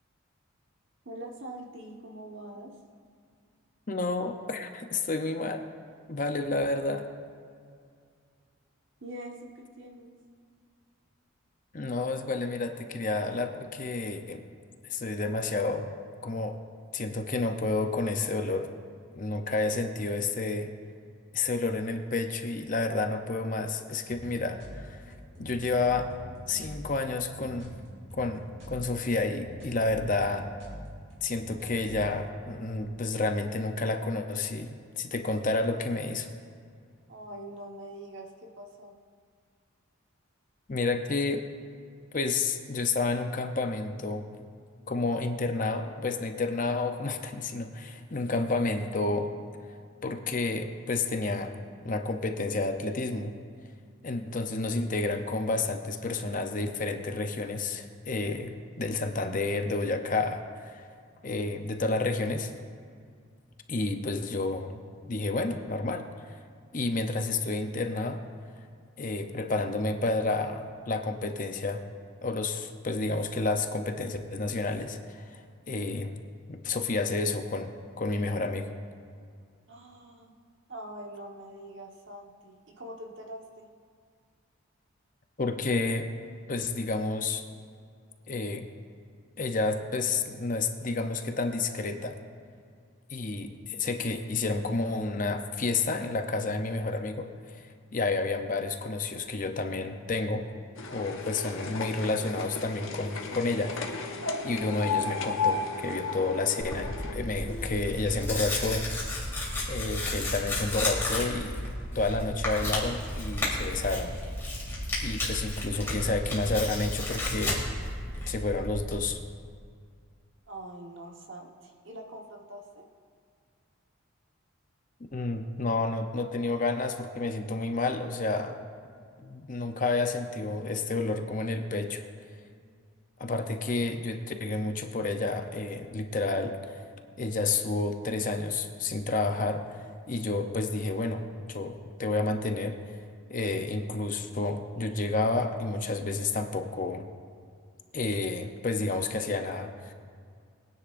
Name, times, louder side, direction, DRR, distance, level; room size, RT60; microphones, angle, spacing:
voice 1, 1.0-2.8 9.0-10.1 37.1-39.0 79.7-80.3 80.7-83.7 120.5-122.9, right 1 dB, 60° right, 1 dB, 1.3 m, -44 dB
voice 2, 3.9-5.7 6.1-7.1 11.7-14.4 14.9-15.9 16.2-16.6 16.9-18.7 19.1-20.7 21.3-26.1 26.5-27.7 28.1-30.5 31.2-36.3 40.7-41.4 42.1-44.2 44.9-49.3 50.0-51.5 51.8-53.4 54.0-60.9 61.2-62.5 63.7-66.4 66.7-68.2 69.0-71.8 72.2-75.4 75.7-76.1 76.5-77.7 78.0-78.7 85.4-86.1 86.5-87.4 88.3-88.7 89.4-92.1 93.1-97.3 97.5-97.6 97.9-100.5 100.9-103.8 104.4-108.9 109.7-114.1 115.0-117.7 118.3-119.2 125.1-128.6 129.2-132.0 133.2-136.8 137.2-143.0 143.3-147.0 147.9-149.9, left 3 dB, 40° left, 6 dB, 0.7 m, -30 dB
sound 1, 24.1-32.1, right 1 dB, 35° right, 3.2 m, -45 dB
sound 2, 100.7-109.0 109.4-110.2 111.0-111.1 111.3-111.4 111.7-111.8 112.7-112.8 113.4-113.5 114.1-114.2 114.7-114.8, left 4 dB, 70° left, 1.2 m, -35 dB
Tearing, 106.6-119.0, left 1 dB, 10° left, 2.5 m, -33 dB
22.0 x 9.8 x 2.6 m, 2.2 s
head